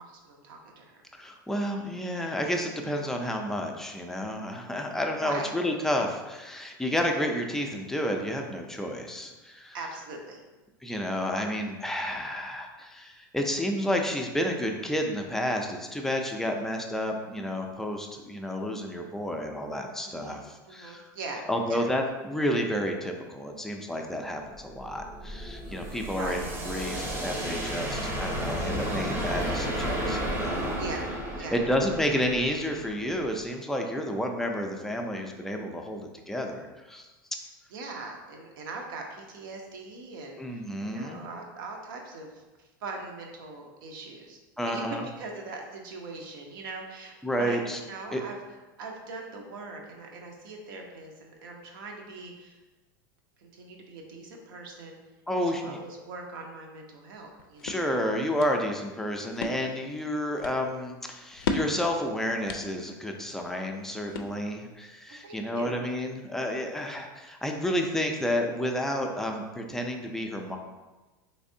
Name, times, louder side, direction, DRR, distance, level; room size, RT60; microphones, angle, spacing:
voice 1, 0.0-1.0 5.2-5.5 9.7-10.4 20.0-21.9 26.2-26.4 30.8-31.0 31.3-31.5 37.7-42.4 42.8-48.4 48.8-52.6 53.4-55.0 55.3-57.9 65.2-65.9, right 3 dB, 70° right, 1 dB, 0.7 m, -41 dB
voice 2, 1.1-9.8 10.8-21.0 21.5-30.8 31.5-37.1 40.4-41.3 44.6-45.0 47.2-47.8 48.1-48.2 55.3-55.8 57.6-70.6, equal, 5° left, 2 dB, 0.4 m, -30 dB
sound 1, 24.6-33.5, right 1 dB, 20° right, 0.7 m, -33 dB
sound 2, 57.1-64.7, left 4 dB, 85° left, 0.4 m, -38 dB
3.4 x 3.2 x 2.6 m, 1.2 s
supercardioid pair, 120°, 11 cm